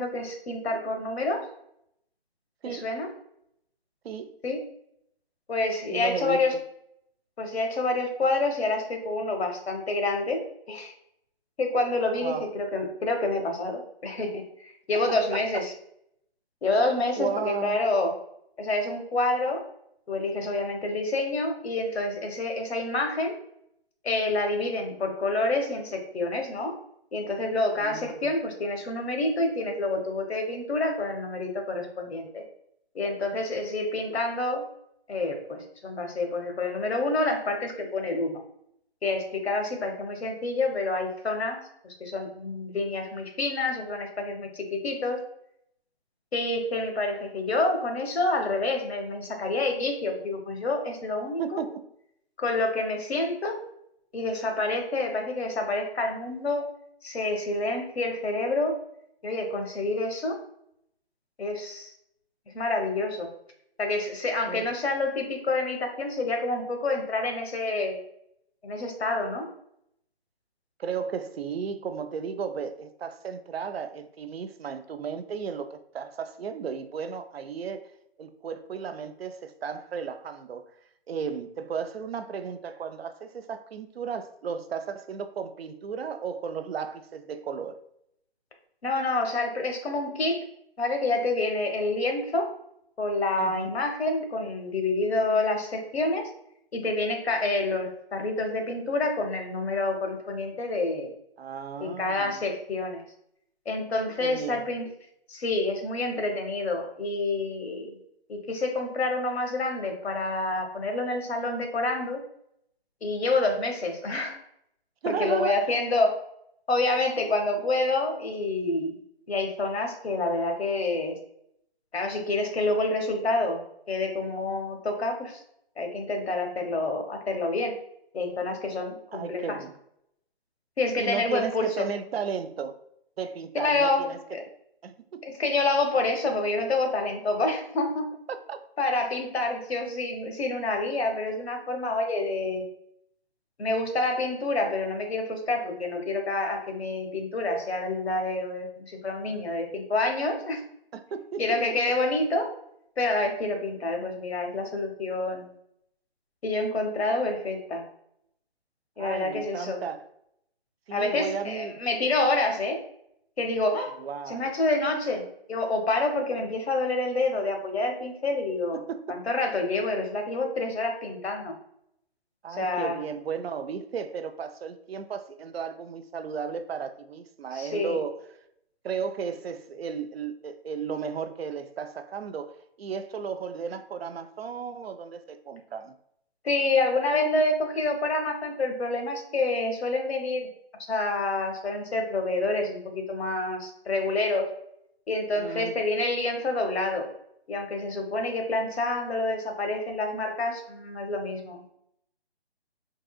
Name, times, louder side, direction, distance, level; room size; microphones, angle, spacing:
voice 1, 0.0-1.5 2.6-3.1 4.4-4.6 5.5-6.5 7.4-10.4 10.7-10.9 11.6-15.7 16.6-18.1 18.6-19.6 20.1-23.4 24.0-26.7 27.1-32.4 32.9-34.6 35.1-38.4 39.0-45.2 46.3-51.6 52.4-53.6 54.1-56.7 57.0-58.7 59.2-60.4 61.4-61.9 62.5-63.3 63.8-68.0 68.6-69.5 88.8-90.4 90.8-92.5 93.0-96.3 96.7-101.1 101.8-103.0 103.7-104.9 105.3-108.0 108.3-112.2 113.0-114.4 115.0-116.2 116.7-118.9 119.3-121.2 121.9-123.6 123.9-125.4 125.8-127.8 128.1-129.6 130.8-131.9 133.5-134.4 135.2-138.1 138.8-142.6 143.6-150.6 151.4-152.5 153.0-155.5 156.4-157.8 159.0-159.8 160.9-162.8 163.4-163.9 164.3-165.2 165.5-168.8 169.1-171.5 172.6-173.0 177.5-178.0 186.4-190.5 190.9-194.5 195.1-197.0 197.5-201.7, left 2 dB, 80° left, 0.9 m, -28 dB
voice 2, 4.0-4.4 5.9-6.4 12.2-12.5 15.1-15.7 17.2-17.8 27.8-28.3 51.4-51.9 64.5-64.7 70.8-77.9 78.2-80.7 81.1-87.8 93.4-93.7 101.4-102.4 104.2-104.6 115.0-115.7 129.1-129.7 131.0-132.7 133.2-134.2 134.8-135.2 138.3-138.6 150.9-151.7 159.0-160.0 160.9-161.8 164.0-164.4 168.7-169.2 172.4-178.2 178.8-185.9 195.4-195.8, right 6 dB, 75° right, 0.4 m, -34 dB
3.7 x 2.8 x 2.3 m
hypercardioid pair, 160°, 31 cm